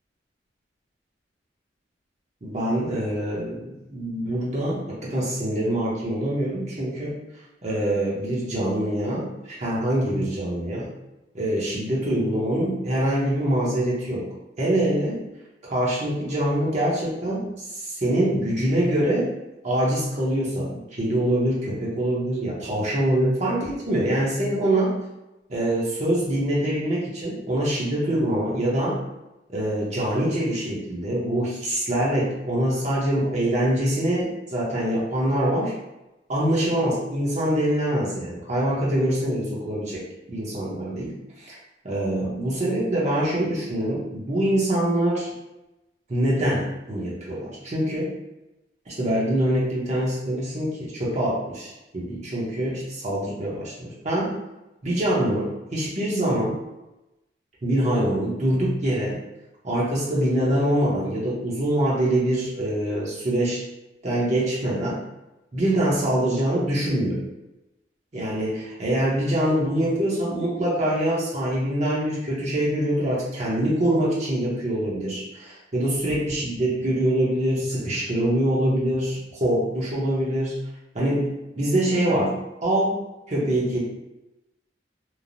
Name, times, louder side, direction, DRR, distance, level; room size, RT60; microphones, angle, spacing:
voice 1, 2.4-7.2 7.6-10.9 11.3-15.2 15.6-19.3 19.6-25.0 25.5-29.0 29.5-35.7 36.3-40.0 40.3-41.5 41.8-45.3 46.1-48.1 48.9-54.4 54.8-56.6 57.6-59.2 59.6-63.6 64.0-65.0 65.5-67.3 68.1-80.6 80.9-83.0 83.3-83.8, right 1 dB, 40° right, -6 dB, 0.7 m, -24 dB
3.0 x 2.0 x 2.6 m, 0.97 s
head